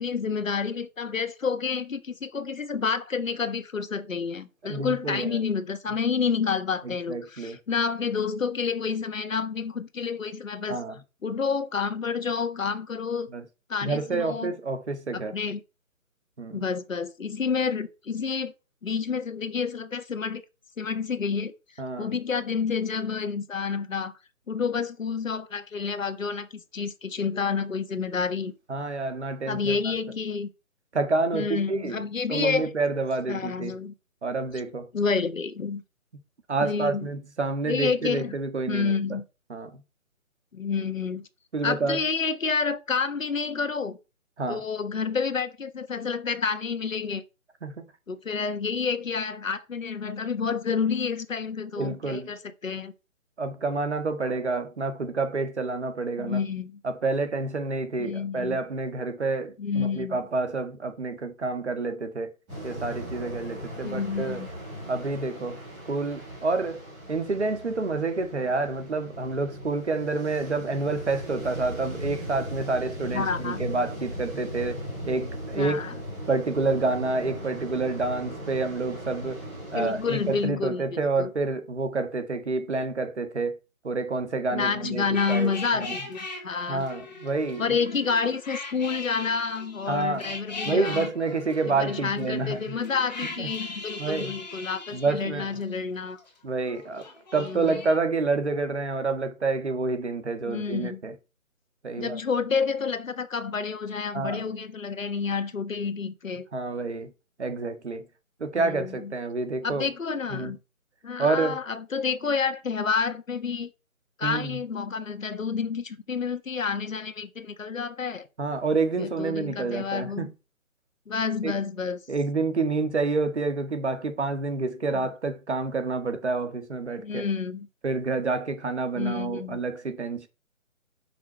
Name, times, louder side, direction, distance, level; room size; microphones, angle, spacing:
voice 1, 0.0-10.8 11.2-13.3 13.7-14.5 15.3-15.6 16.5-18.5 18.8-20.4 20.8-21.5 22.0-24.1 24.5-26.5 26.7-28.5 29.5-30.5 31.3-32.7 33.3-33.9 34.9-35.8 36.6-37.1 37.6-38.3 38.7-39.2 40.5-41.3 41.6-44.0 44.5-47.2 48.1-52.9 56.2-56.8 58.0-58.6 59.6-60.2 63.8-64.5 73.1-73.6 75.6-75.9 79.7-81.3 84.5-86.8 87.6-91.1 91.7-96.2 97.4-97.8 100.5-101.0 102.0-106.5 108.6-109.1 109.6-110.6 111.0-113.7 114.2-118.3 119.0-120.3 121.1-122.0 124.9-125.1 127.0-127.7 129.0-129.6, left 5 dB, 65° left, 1.5 m, -29 dB
voice 2, 4.6-5.4 6.8-7.6 10.7-11.0 13.3-13.4 13.8-15.4 16.4-16.6 21.8-22.1 28.7-29.8 30.9-32.0 32.3-33.8 34.2-34.9 36.5-38.9 39.5-39.8 41.5-42.0 44.4-44.6 47.6-47.8 51.8-52.3 53.4-56.4 56.8-62.3 62.6-64.5 64.9-65.6 65.9-66.8 67.1-75.8 76.3-79.4 79.7-83.6 83.8-86.0 86.7-87.8 89.9-90.3 90.6-92.8 93.4-93.5 94.0-94.4 94.9-95.5 96.4-97.1 97.3-101.1 101.8-102.2 104.1-104.4 106.5-107.1 107.4-108.1 108.4-109.9 110.3-110.5 111.2-111.6 114.2-114.6 118.4-120.3 121.4-121.5 122.1-127.2 127.8-130.3, right 3 dB, 50° right, 1.8 m, -28 dB
sound 1, 62.5-80.5, equal, 5° right, 1.7 m, -38 dB
sound 2, 85.1-96.3 96.6-97.9, left 3 dB, 30° left, 2.3 m, -40 dB
9.3 x 6.1 x 4.3 m
hypercardioid pair, 180°, 42 cm